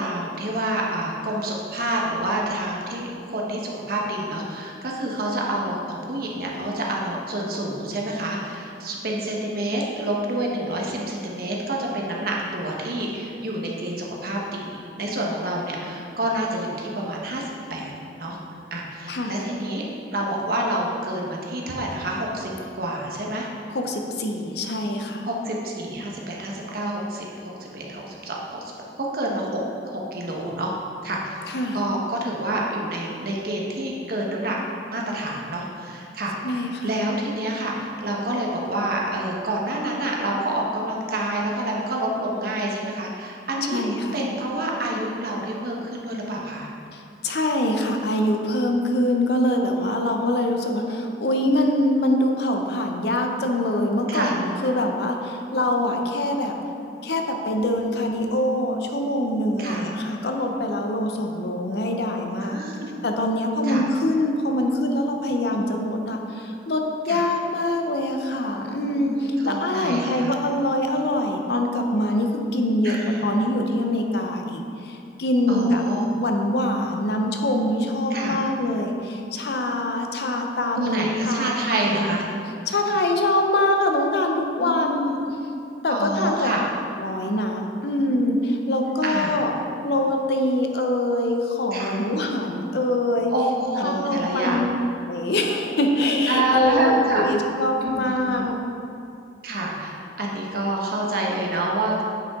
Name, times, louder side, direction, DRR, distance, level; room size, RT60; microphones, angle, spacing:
voice 1, 0.0-17.9 18.2-18.4 18.7-19.8 20.1-23.5 25.2-28.7 29.0-30.7 31.0-34.6 34.9-43.8 44.1-46.7 54.1-54.4 59.6-59.9 62.4-62.9 63.6-63.8 67.1-67.2 68.6-70.4 72.8-73.3 75.5-76.1 78.1-78.4 80.8-82.3 84.6-85.2 85.9-86.6 89.0-89.4 91.7-92.0 93.3-94.7 96.3-97.2 97.8-98.5 99.4-102.0, right 1 dB, 55° right, -2 dB, 1.1 m, -28 dB
voice 2, 19.1-19.4 23.7-25.3 31.5-31.8 36.4-36.9 43.7-44.2 46.9-56.6 57.0-62.6 63.0-73.0 73.2-75.8 76.2-82.2 82.7-85.2 85.8-86.5 87.0-89.5 89.8-93.3 93.8-94.7 95.1-98.6, left 1 dB, 65° left, 3 dB, 0.7 m, -24 dB
9.0 x 5.5 x 3.6 m, 2.6 s
head